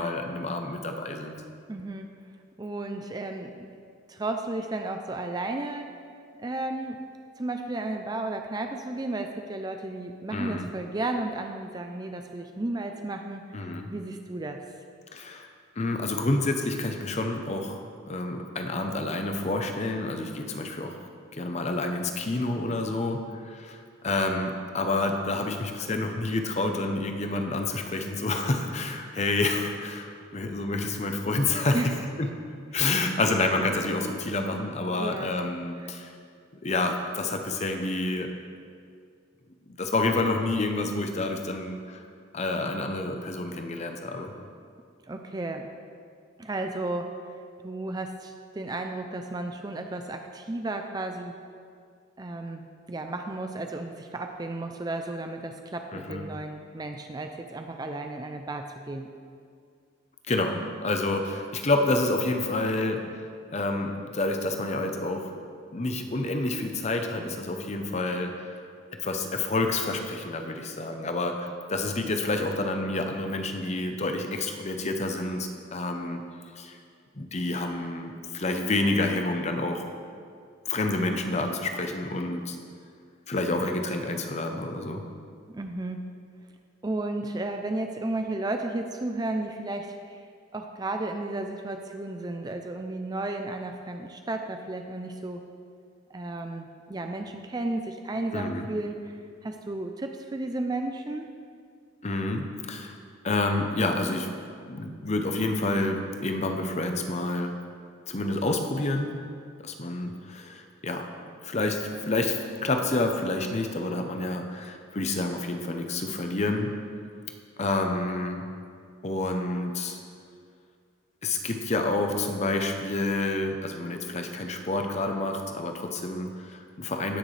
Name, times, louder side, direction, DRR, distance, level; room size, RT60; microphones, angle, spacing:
voice 1, 0.0-1.3 10.3-10.7 13.5-13.9 15.1-15.5 15.8-17.8 18.1-21.0 21.3-31.8 32.2-32.3 32.7-36.1 36.6-38.3 39.7-42.1 42.3-44.3 55.9-56.2 60.3-63.2 63.5-65.3 65.7-68.6 69.0-76.2 76.5-76.8 77.1-79.9 80.7-82.6 83.3-85.0 98.3-98.7 102.0-103.0 103.2-104.3 104.7-107.5 108.1-109.1 109.6-111.1 111.4-112.4 112.6-116.7 117.6-118.4 119.0-120.0 121.2-127.2, left 2 dB, 35° left, 5 dB, 0.7 m, -28 dB
voice 2, 1.7-2.1 2.6-3.7 4.1-5.9 6.4-7.0 7.4-14.6 31.7-31.9 35.0-35.4 35.8-36.0 45.1-45.7 46.4-47.3 47.6-51.4 52.2-59.1 85.5-86.1 86.8-90.3 90.5-95.4 96.1-101.3, right 2 dB, 20° right, 5 dB, 0.4 m, -33 dB
16.0 x 6.5 x 3.3 m, 2.2 s
head